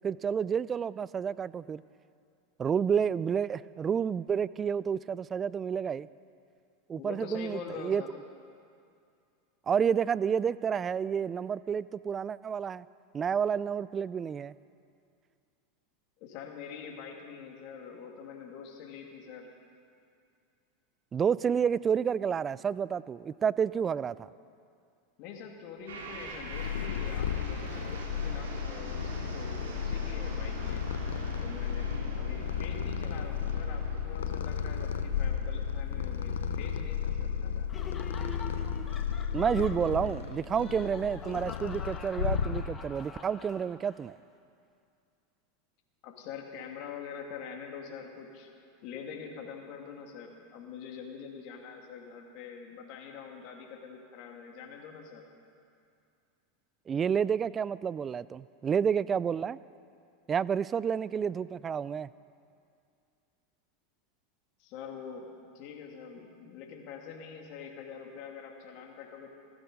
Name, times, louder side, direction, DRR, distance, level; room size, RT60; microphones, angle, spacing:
voice 1, 0.0-1.8 2.6-6.1 6.9-8.0 9.7-12.8 13.1-14.5 21.1-24.3 39.3-44.1 56.9-59.6 60.3-62.1, right 7 dB, 30° right, 19 dB, 0.3 m, -30 dB
voice 2, 7.0-8.1 16.2-19.5 25.2-30.8 31.4-37.7 46.0-48.5 48.8-55.2 64.6-69.3, left 6 dB, 55° left, 2 dB, 2.2 m, -45 dB
sound 1, 25.9-37.1, right 2 dB, 85° right, 2.5 m, -44 dB
Purr, 26.1-43.0, left 7 dB, 85° left, 0.6 m, -34 dB
Laughter, 37.7-44.0, left 4 dB, 25° left, 1.3 m, -46 dB
16.0 x 14.0 x 5.3 m, 2.4 s
hypercardioid pair, 100°, 0 cm